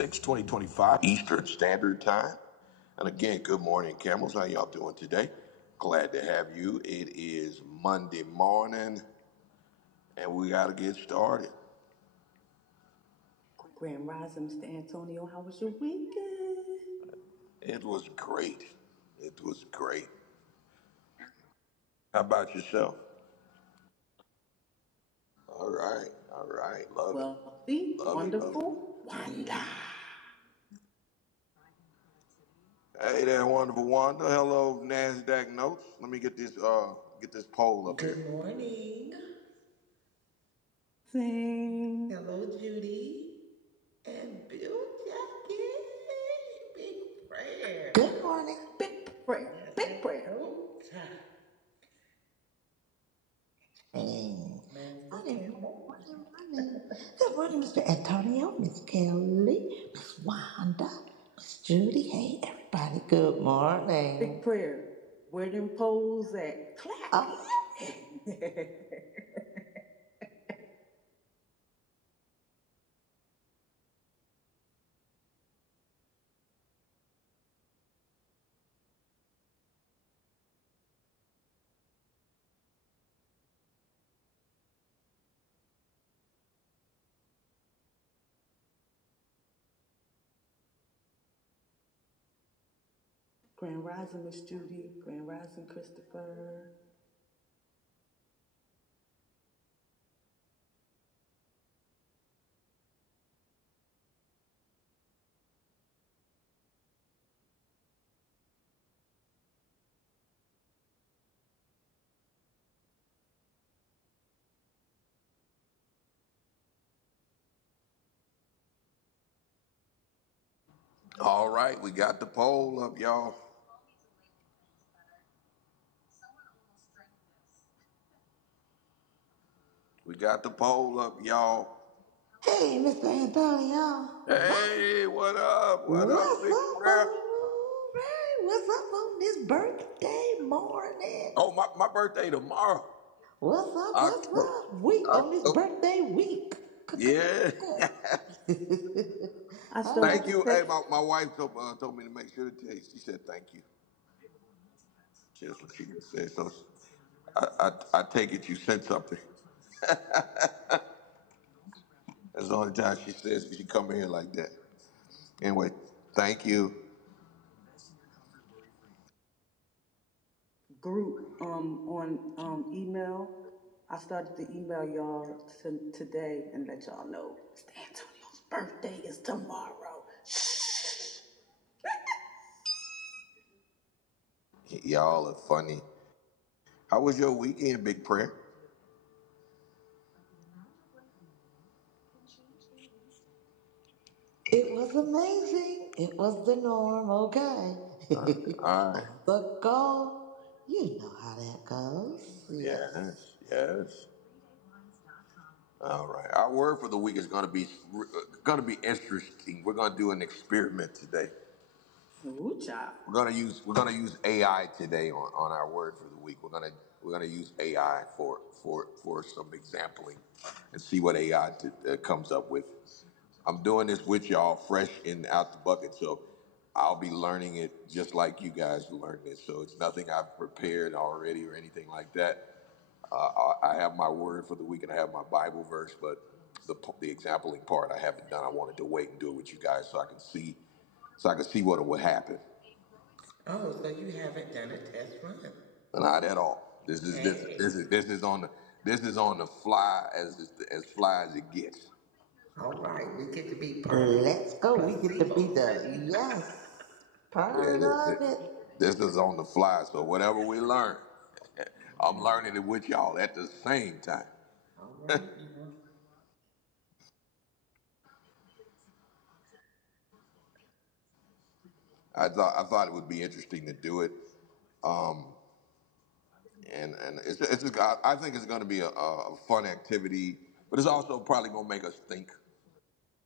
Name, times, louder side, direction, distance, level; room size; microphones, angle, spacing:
voice 1, 0.0-2.4 3.0-5.3 5.8-9.0 10.2-11.5 13.6-13.7 17.6-18.7 19.2-20.1 21.2-21.3 22.1-22.9 25.5-27.2 28.0-28.6 32.9-37.0 37.3-38.1 121.1-123.4 130.1-131.7 134.3-136.5 136.8-137.1 141.4-142.9 143.9-144.5 145.0-145.6 146.9-148.2 150.0-153.4 155.4-156.6 157.3-159.2 159.7-160.8 162.3-164.5 165.1-165.7 166.1-166.7 172.5-172.6 184.7-185.8 186.9-188.3 190.5-190.7 198.1-198.3 198.6-199.1 202.3-203.1 203.5-204.0 204.7-205.5 205.8-211.3 213.1-216.7 217.0-218.4 218.6-223.0 223.4-226.2 226.7-232.4 233.1-236.2 236.7-240.5 241.2-242.4 245.9-246.6 246.9-248.5 248.8-251.8 257.5-258.2 258.8-261.0 261.6-264.3 265.1-265.2 272.1-274.1 274.8-275.3 276.6-280.4 280.7-282.4, left 14 dB, 75° left, 0.6 m, -30 dB
voice 2, 13.8-16.9 27.1-27.3 27.7-28.7 29.0-30.3 41.1-42.1 48.8-48.9 49.3-50.3 64.2-64.8 65.3-69.6 70.6-70.7 93.6-95.9 96.1-96.7 149.7-150.6 170.8-171.1 171.4-173.3 173.9-177.4 177.7-181.2 181.8-182.2 182.6-183.2 212.2-212.9, equal, ahead, 2.7 m, -36 dB
voice 3, 37.9-39.3 41.7-41.8 42.1-43.2 44.0-47.0 47.3-48.0 49.5-50.0 50.3-51.2 54.7-55.8 56.5-57.0 243.2-245.5 247.1-247.8 250.8-250.9 252.5-254.2 254.7-256.0 260.4-260.5 261.8-262.3 264.8-265.7, right 4 dB, 40° right, 6.2 m, -39 dB
voice 4, 47.9-48.6 53.9-55.6 56.1-56.8 57.2-61.0 61.4-64.4 67.1-67.3 132.4-134.8 135.9-139.7 140.0-141.4 143.4-146.4 146.9-147.0 147.6-147.8 148.5-150.2 194.5-197.8 198.1-198.5 198.9-200.1 200.7-202.8 253.9-254.9 255.4-256.4 257.3-258.4, right 10 dB, 80° right, 1.4 m, -29 dB
24.0 x 15.0 x 9.2 m
cardioid pair, 90°, 30 cm